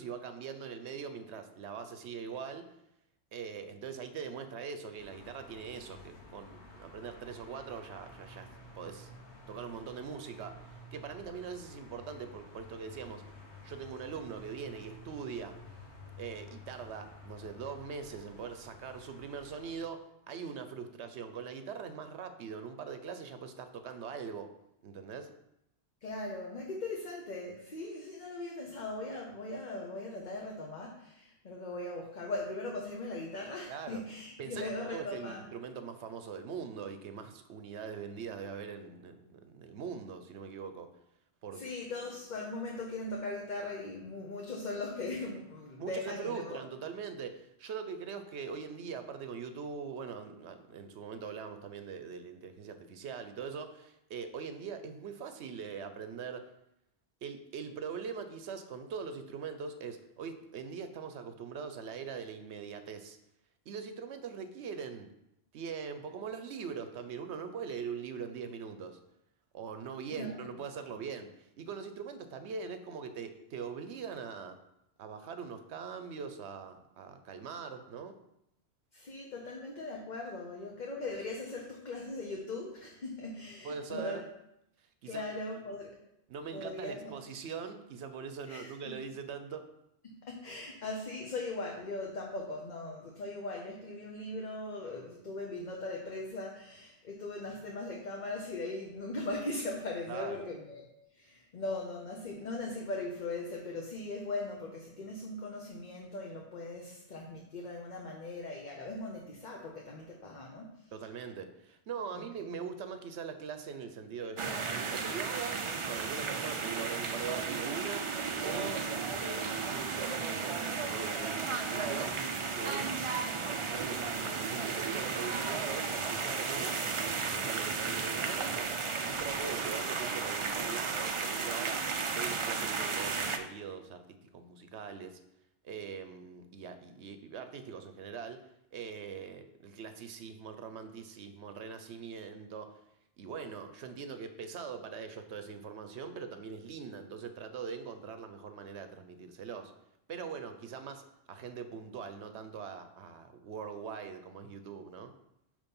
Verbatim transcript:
y va cambiando en el medio mientras la base sigue igual. Eh, entonces ahí te demuestra eso, que la guitarra tiene eso, que con aprender tres o cuatro ya, ya, ya podés tocar un montón de música, que para mí también a veces es importante por, por esto que decíamos. Yo tengo un alumno que viene y estudia eh, y tarda, no sé, dos meses en poder sacar su primer sonido. Hay una frustración. Con la guitarra es más rápido, en un par de clases ya puedes estar tocando algo, ¿entendés? Claro, qué interesante. Sí, sí, no lo había pensado. Voy a, voy a, voy a tratar de retomar. Creo que voy a buscar. Bueno, primero conseguirme la guitarra. Claro. Pensá que es el instrumento más famoso del mundo y que más unidades vendidas debe haber en, en, en el mundo, si no me equivoco. Porque... Sí, todos en algún momento quieren tocar guitarra y muchos son los que... Muchos se frustran totalmente. Yo lo que creo es que hoy en día, aparte con YouTube, bueno, en su momento hablábamos también de, de la inteligencia artificial y todo eso, eh, hoy en día es muy fácil eh, aprender. El, el problema quizás con todos los instrumentos es, hoy en día estamos acostumbrados a la era de la inmediatez. Y los instrumentos requieren tiempo, como los libros también. Uno no puede leer un libro en diez minutos. O no bien, no, no puede hacerlo bien. Y con los instrumentos también, es como que te, te obligan a, a bajar unos cambios, a, a calmar, ¿no? Sí, totalmente de acuerdo. Yo creo que deberías hacer tus clases de YouTube. Puede ser. Quizá claro, poder... No me encanta la exposición, quizá por eso no, nunca lo hice tanto. Así, soy igual, yo tampoco, no, soy igual. Yo escribí un libro, tuve mi nota de prensa, estuve en las temas de cámaras y de ahí nunca más quise aparecer ah. porque me, no, no, nací, no nací para influencer, pero sí es bueno porque si tienes un conocimiento y lo puedes transmitir de alguna manera y a la vez monetizar, porque también te pagan, ¿no? Totalmente. No, a mí me gusta más quizás la clase en el sentido de que periodos artísticos musicales eh, y, y, y artísticos en general. Eh, el clasicismo, el romanticismo, el renacimiento, y bueno, yo entiendo que es pesado para ellos toda esa información, pero también es linda, entonces trato de encontrar la mejor manera de transmitírselos, pero bueno, quizá más a gente puntual, no tanto a, a worldwide como es YouTube, ¿no?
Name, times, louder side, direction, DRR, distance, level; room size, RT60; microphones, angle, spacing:
voice 1, 0.0-2.6 3.3-8.5 8.7-9.1 9.5-13.2 13.6-15.5 16.2-20.0 20.3-24.5 24.8-25.3 33.7-34.0 34.4-40.9 41.4-41.6 45.8-56.5 57.2-63.2 63.7-65.1 65.5-69.0 69.5-74.6 75.0-78.2 83.6-84.2 85.0-85.2 86.3-89.6 100.1-100.5 110.9-118.2 118.4-118.8 119.2-122.9 123.6-134.0 134.3-135.2 135.6-138.4 138.7-142.7 143.2-149.7 150.1-155.1, right 6 dB, 75° right, 8 dB, 1.0 m, -42 dB
sound 1, 5.0-19.8, left 1 dB, 80° left, 1.4 m, -52 dB
voice 2, 26.0-35.5 41.5-46.6 70.1-70.4 78.9-84.2 85.1-85.9 86.5-87.2 88.5-89.0 90.0-100.8 101.1-110.8 112.1-112.2, left 2 dB, 45° left, -1 dB, 0.9 m, -39 dB
sound 2, 114.4-133.4, right 5 dB, 50° right, 0.3 m, -34 dB
8.3 x 3.1 x 5.4 m, 0.83 s
omnidirectional pair, 1.1 m